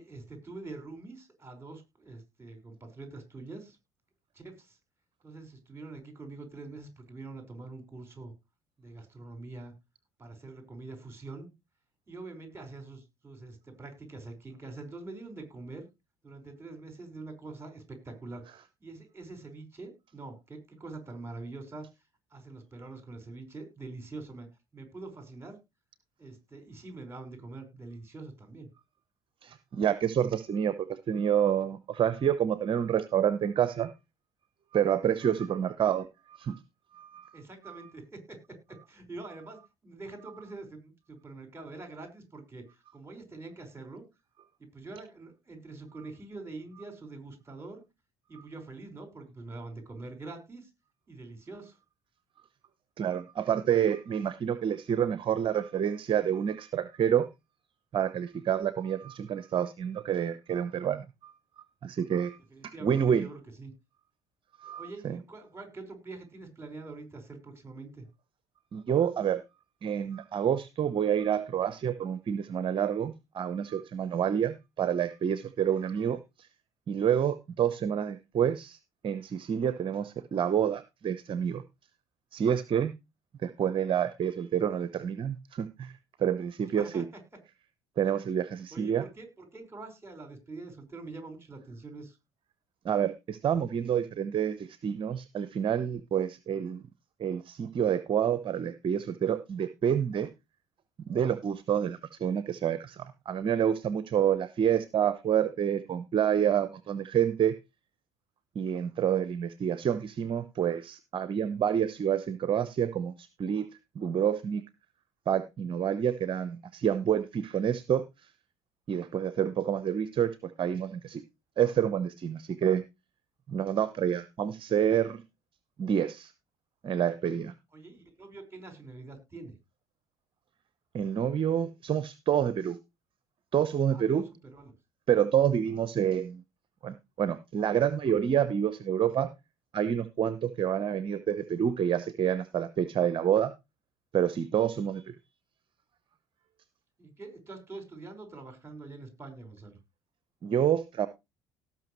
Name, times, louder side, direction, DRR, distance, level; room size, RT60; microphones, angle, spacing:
voice 1, 0.0-3.8 4.3-4.8 5.2-8.3 8.8-9.7 10.2-11.5 12.1-15.9 16.2-21.8 22.3-25.6 26.2-28.7 37.3-44.0 44.6-47.8 48.3-50.7 51.1-51.8 62.5-63.7 64.8-68.1 86.8-87.1 88.7-92.2 127.7-129.6 133.9-134.7 147.0-149.8, right 3 dB, 20° right, 4 dB, 5.0 m, -45 dB
voice 2, 29.4-33.9 34.7-36.6 36.9-37.3 37.7-37.8 53.0-57.3 57.9-61.3 61.8-62.4 62.6-63.3 64.6-65.2 68.7-69.4 69.8-76.2 76.9-78.8 79.0-81.6 82.3-82.9 83.4-85.9 86.2-87.0 88.0-89.0 92.8-96.8 97.2-100.3 101.1-107.6 108.5-113.7 113.9-114.6 115.3-118.0 118.9-121.2 121.6-122.8 123.5-125.2 125.8-126.3 126.8-127.5 130.9-132.8 133.5-134.3 135.1-136.4 136.8-139.3 139.7-143.5 144.1-145.1 150.4-151.1, right 9 dB, 40° right, 14 dB, 0.9 m, -28 dB
18.0 x 6.0 x 3.1 m, 0.24 s
hypercardioid pair, 60°, 13 cm